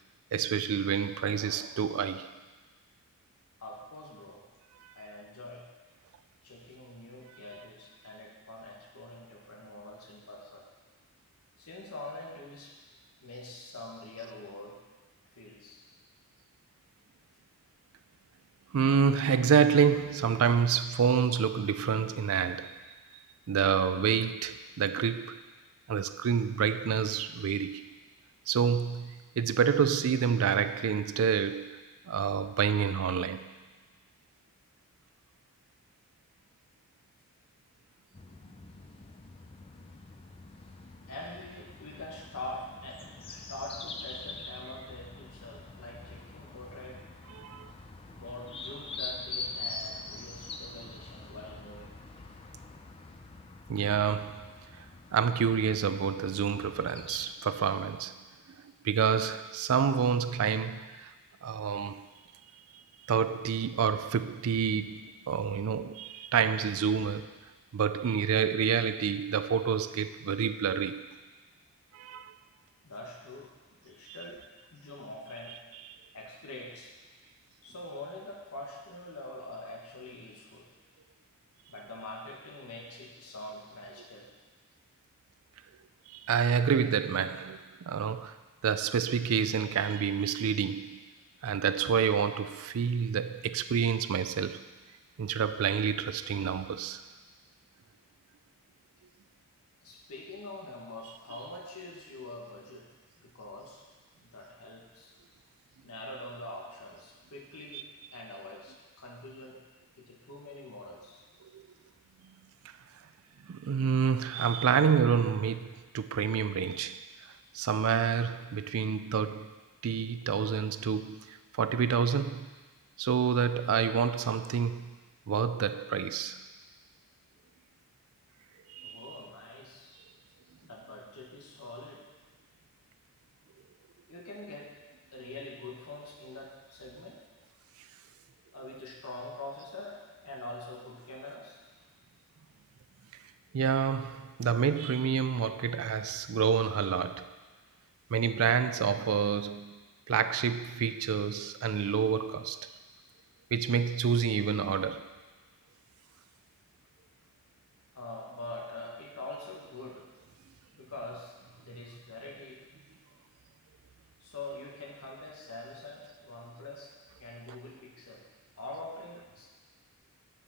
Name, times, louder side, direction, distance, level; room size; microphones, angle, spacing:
voice 1, 0.3-2.3 4.8-4.9 18.7-22.8 23.5-25.4 25.9-27.8 28.5-31.8 32.1-33.5 47.4-47.7 53.7-54.5 55.1-58.2 58.6-61.1 61.4-62.1 63.1-67.3 67.7-71.0 71.9-72.3 74.1-74.2 86.1-88.4 88.6-91.0 91.4-94.6 95.2-97.0 107.7-107.8 111.4-111.6 112.2-112.3 113.5-117.0 117.5-119.6 119.8-122.5 123.0-124.9 125.3-126.4 128.7-128.9 143.5-147.4 148.1-149.8 150.1-152.6 153.5-155.1, right 7 dB, 70° right, 0.4 m, -28 dB
voice 2, 3.6-4.4 4.9-5.6 6.4-10.6 11.6-12.7 13.2-14.7 15.3-15.9 41.1-47.0 48.2-51.9 72.8-73.5 73.8-74.4 74.7-75.6 76.1-76.9 77.6-80.7 81.7-84.3 99.8-102.9 103.2-103.8 104.2-105.1 105.8-107.8 108.1-109.6 110.0-111.2 128.8-129.9 130.6-132.0 134.1-134.7 135.1-137.2 138.5-140.0 140.2-141.6 157.9-160.1 160.7-162.6 164.2-166.9 167.2-168.2 168.6-169.5, left 2 dB, 90° left, 1.4 m, -44 dB
Summer city birdsong, 38.1-57.3, left 3 dB, 25° left, 0.4 m, -44 dB
7.2 x 6.9 x 4.2 m
head